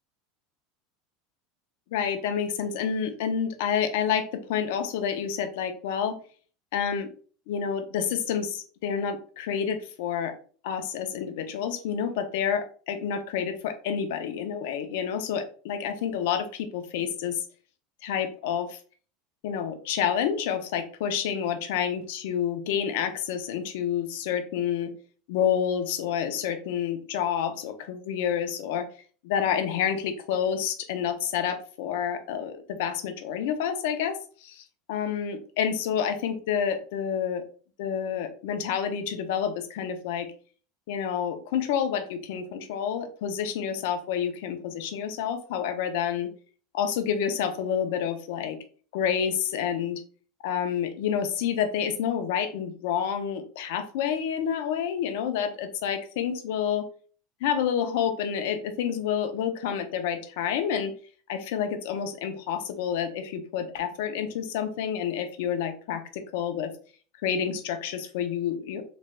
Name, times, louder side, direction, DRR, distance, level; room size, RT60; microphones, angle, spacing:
voice 1, 1.9-6.2 6.7-7.1 7.5-10.3 10.6-17.4 18.0-18.8 19.4-24.9 25.3-28.9 29.2-37.4 37.8-40.3 40.9-46.3 46.7-48.6 48.9-50.0 50.4-56.9 57.4-60.9 61.3-66.7 67.2-68.8, left 8 dB, 75° left, 8 dB, 0.6 m, -29 dB
3.1 x 2.9 x 2.3 m, 0.42 s
supercardioid pair, 120°, 0 cm